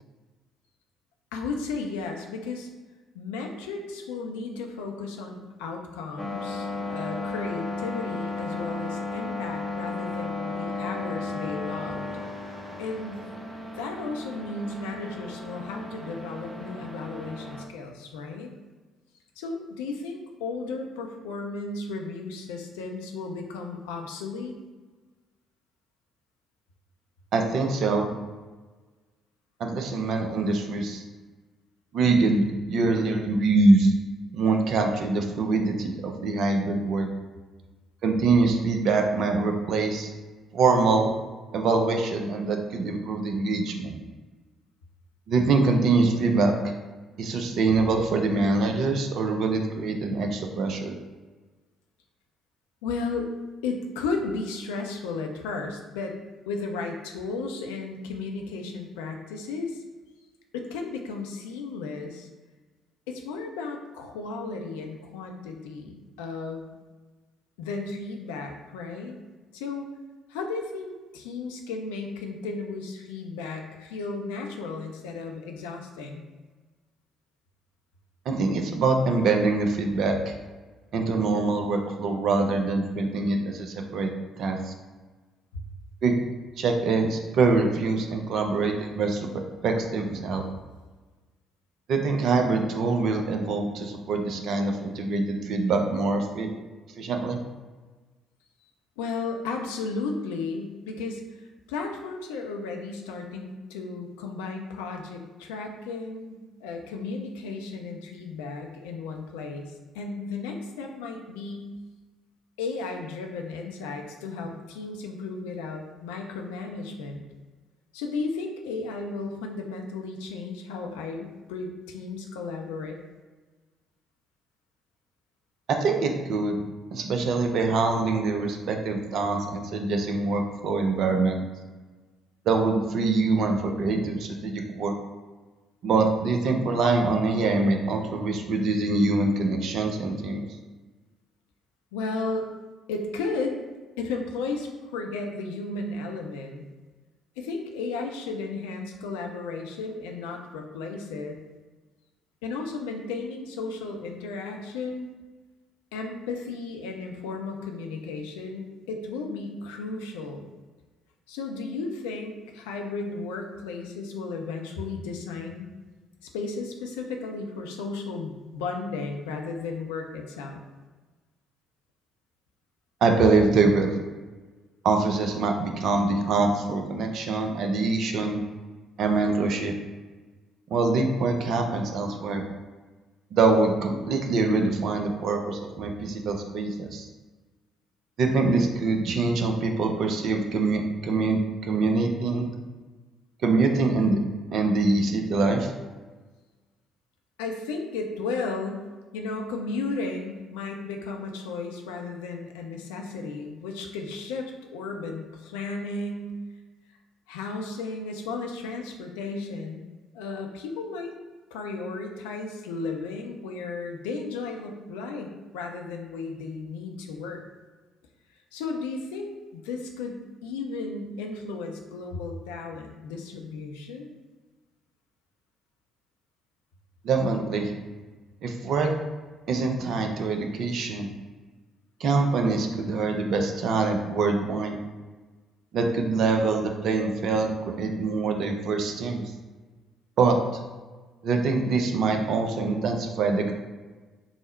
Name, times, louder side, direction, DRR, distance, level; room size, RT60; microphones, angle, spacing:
voice 1, 1.3-2.7 3.1-12.0 12.8-13.3 13.7-18.5 19.4-24.5 52.8-53.3 53.6-56.2 56.5-59.8 60.5-62.3 63.1-66.8 67.6-69.2 69.5-69.9 70.3-76.2 85.5-85.6 99.0-101.2 101.7-111.7 112.6-117.2 117.9-123.0 141.9-142.5 142.9-143.6 144.0-146.6 147.4-151.4 152.4-155.1 155.9-160.5 161.3-165.7 166.2-170.6 197.4-198.8 199.1-206.3 207.3-209.9 210.1-211.1 211.5-217.4 218.5-224.1, left 4 dB, 70° left, 2 dB, 0.4 m, -34 dB
sound 1, 6.2-17.7, left 2 dB, 5° right, 0.7 m, -34 dB
voice 2, 27.3-28.1 29.6-31.0 31.9-33.9 34.3-37.1 38.0-40.1 40.5-41.1 41.5-44.0 45.3-46.5 47.2-51.0 78.3-80.3 80.9-84.1 84.4-84.7 86.0-86.1 86.6-89.3 89.6-90.4 91.9-96.5 97.0-97.4 125.7-126.6 126.9-131.4 132.5-135.0 135.8-140.4 173.0-174.0 174.8-178.4 179.0-179.7 180.7-182.4 183.3-187.1 188.2-192.5 193.4-194.2 194.5-195.7 227.0-227.7 228.4-228.9 229.5-231.1 232.0-234.8 235.7-239.2 240.2-240.6 241.2-243.5, right 3 dB, 55° right, 4 dB, 0.5 m, -24 dB
3.6 x 2.0 x 4.3 m, 1.3 s
figure-of-eight pair, 45°, 0 cm